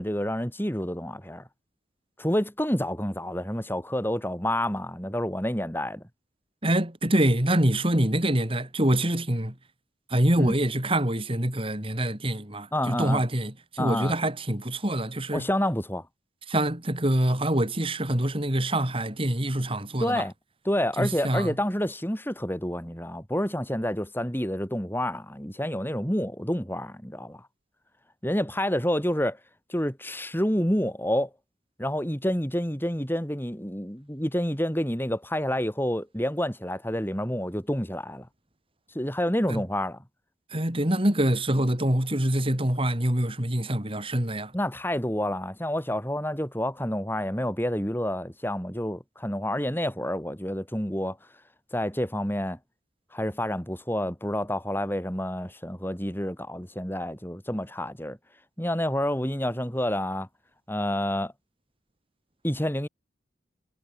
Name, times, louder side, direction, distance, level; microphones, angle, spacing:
voice 1, 0.0-1.4 2.2-6.0 10.4-10.5 12.7-13.2 13.8-14.1 15.3-16.0 20.0-20.3 20.6-27.4 28.2-29.4 29.7-31.3 31.8-38.3 38.9-40.0 44.5-51.2 51.7-52.6 53.1-58.2 58.6-60.3 60.7-61.3 62.4-62.9, equal, 10° left, 7.6 m, -28 dB
voice 2, 6.6-9.5 10.1-15.5 16.5-20.2 21.0-21.6 39.5-39.6 40.5-44.5, right 1 dB, 30° right, 3.4 m, -25 dB
head